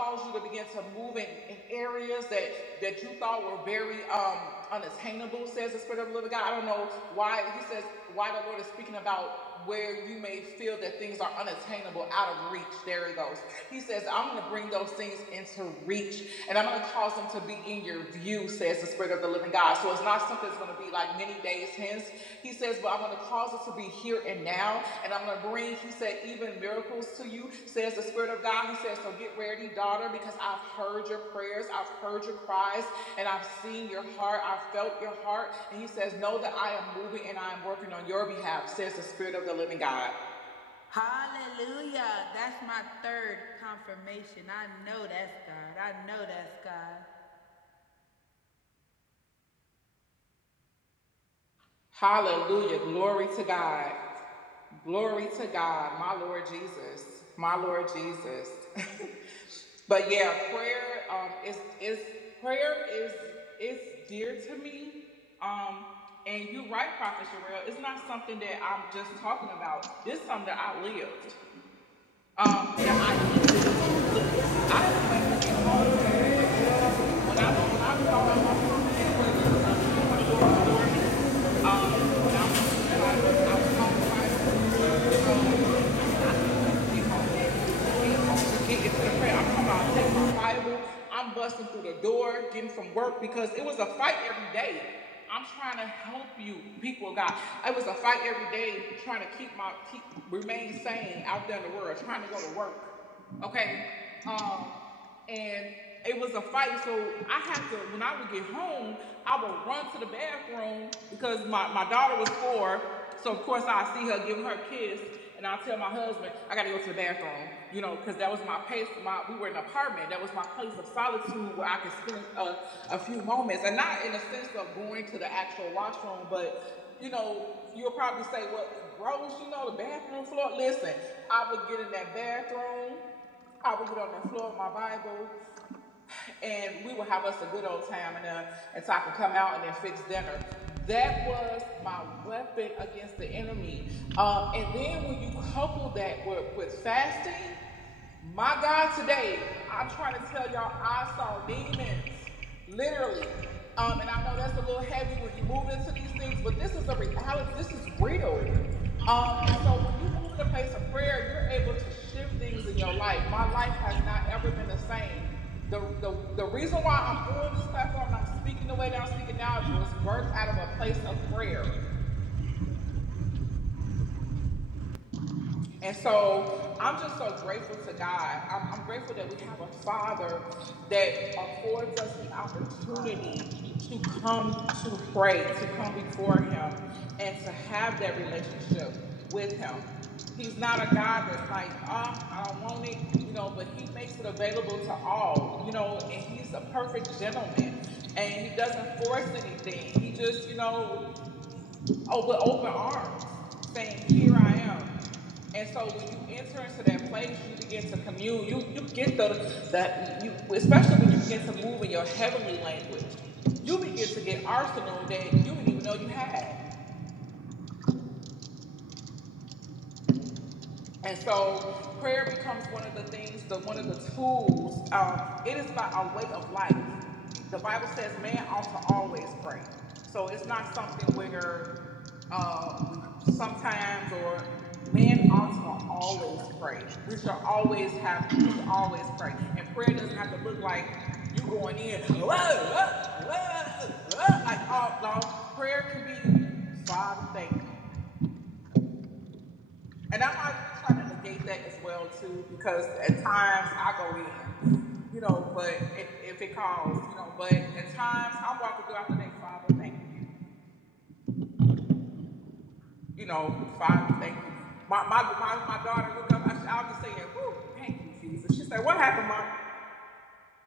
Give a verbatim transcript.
cause you to begin to move in, in areas that, that you thought were very um, unattainable, says the Spirit of the living God. I don't know why, he says, why the Lord is speaking about where you may feel that things are unattainable, out of reach. There he goes. He says, I'm going to bring those things into reach, and I'm going to cause them to be in your view, says the Spirit of the living God. So it's not something that's going to be like many days hence. He says, but I'm going to cause it to be here and now, and I'm going to bring, he said, even miracles to you, says the Spirit of God. He says, so get ready, daughter, because I've heard your prayers, I've heard your cries, and I've seen your heart, I've felt your heart. And he says, know that I am moving and I am working on your behalf, says the Spirit of the living God. Hallelujah. That's my third confirmation. I know that's God. I know that's God. Hallelujah. Glory to God. Glory to God. My Lord Jesus. My Lord Jesus. But yeah, prayer um, is is prayer is is dear to me. Um, and you're right, Prophet Sherelle. It's not something that I'm just talking about. This is something that I lived. Um, that I lived. I went to get home when I when I was on my home um, when I was I was home to get into the prayer. I'm talking about taking my Bible. I'm busting through the door, getting from work, because it was a fight every day. I'm trying to help you, people of God. It was a fight every day, trying to keep my keep remain sane out there in the world, trying to go to work. Okay, um, and it was a fight. So I had to, when I would get home, I would run to the bathroom because my, my daughter was four. So of course I see her giving her a kiss, and I'll tell my husband I got to go to the bathroom, you know, because that was my pace. My we were in an apartment. That was my place of solitude where I could spend a, a few moments, and not in the sense of going to the actual washroom, but you know, you'll probably say, "Well, gross, you know, the bathroom floor." Listen, I would get in that bathroom. I would get on the floor with my Bible, and we would have us a good old time in there until I could come out and then fix dinner. That was my weapon against the enemy. Um, and then when you couple that with, with fasting, my God, today, I'm trying to tell y'all, I saw demons, literally. Um, and I know that's a little heavy when you move into these things, but this is a reality, this is real. Um, and so when you move to a place of prayer, you're able to shift things in your life. My life has not ever been the same. The, the, the reason why I'm on this platform and I'm speaking the way that I'm speaking now was birthed out of a place of prayer. And so I'm just so grateful to God. I'm, I'm grateful that we have a Father that affords us the opportunity to come to pray, to come before Him, and to have that relationship with Him. He's not a God that's like, oh, I don't want it, you know, but He makes it available to all, you know, and He's a perfect gentleman, and He doesn't force anything. He just, you know, with open arms, saying, here I am. And so when you enter into that place, you begin to commune. You you get the, that, you, especially when you begin to move in your heavenly language, you begin to get arsenal that you didn't even know you had. And so prayer becomes one of the things, the one of the tools. Um, it is about a way of life. The Bible says man ought to always pray. So it's not something where um, sometimes or man ought to always pray. We should always have, we should always pray. And prayer doesn't have to look like you going in, whoa, whoa, whoa, whoa, like, oh, no. Prayer can be, Father, thank you. And I'm not trying to negate that as well, too, because at times I go in, you know, but if, if it calls, you know, but at times I'm walking throughout the day, Father, thank you. You know, Father, thank you. My my my, my daughter looked up, I, I was just saying, whoo, thank you, Jesus. She said, what happened, Mom?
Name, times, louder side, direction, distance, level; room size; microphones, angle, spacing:
voice 1, 0.0-9.3 9.6-40.1 51.9-53.9 54.7-57.0 57.4-58.5 58.7-62.0 62.4-63.1 63.6-63.8 64.1-64.9 65.4-65.8 66.3-71.2 72.4-73.4 74.1-74.3 74.7-76.1 77.2-79.3 79.6-81.1 81.6-84.5 85.2-85.7 86.2-87.4 87.8-94.8 95.3-100.0 100.3-102.7 103.4-103.8 104.3-104.7 105.3-105.7 106.0-110.9 111.2-112.8 113.2-115.0 115.4-126.7 127.0-127.4 127.7-131.0 131.3-133.0 133.6-135.3 136.1-138.5 138.7-147.6 148.2-152.0 152.7-153.3 153.8-158.5 159.1-165.3 165.7-171.8 175.8-180.4 180.9-182.5 182.9-183.4 183.9-184.6 184.9-186.7 187.2-188.9 189.3-189.8 190.4-193.0 193.3-197.7 198.2-201.0 202.1-203.2 203.7-204.5 205.5-209.4 209.7-210.9 211.3-213.0 213.7-215.5 215.8-216.5 221.0-225.2 225.4-226.7 227.3-229.7 230.1-231.7 232.3-233.0 233.4-235.5 235.9-238.2 238.7-240.1 240.4-240.9 241.3-245.3 245.6-246.3 246.9-247.5 250.1-250.6 250.8-250.9 251.2-254.5 255.2-257.6 258.0-259.6 263.2-263.5 263.8-264.3 264.9-266.4 266.7-267.9 268.2-268.4 268.7-269.4, left 1 dB, 5° left, 0.6 m, -33 dB
voice 2, 40.9-47.0, left 6 dB, 55° left, 0.5 m, -36 dB
sound 1, 72.8-90.3, left 2 dB, 35° left, 0.9 m, -25 dB
voice 3, 73.4-73.8 75.4-75.5 80.8-80.9 101.2-101.3 102.3-102.5 103.3-103.4 104.2-104.3 107.5-107.6 135.6-135.8 140.1-140.4 140.8-140.9 141.8-142.3 143.2-144.2 144.8-145.7 151.4-152.6 153.5-153.6 153.9-154.7 155.0-155.1 155.4-160.6 160.9-176.1 177.4-177.5 177.8-180.9 181.7-185.2 185.8-198.6 199.1-202.1 203.0-209.2 210.3-212.2 212.8-214.6 215.0-221.4 221.9-225.1 225.6-237.7 238.1-242.3 243.9-244.4 246.2-250.2 250.9-251.1 251.4-251.6 252.5-252.7 253.1-253.2 254.4-254.8 255.1-255.4 255.8-255.9 256.8-257.0 257.5-257.6 258.1-258.2 259.1-259.2 259.7-259.8 260.2-260.3 261.2-264.0 264.7-264.9 265.9-266.4 268.0-268.6, right 5 dB, 65° right, 0.4 m, -31 dB
13.0 x 12.5 x 4.1 m
head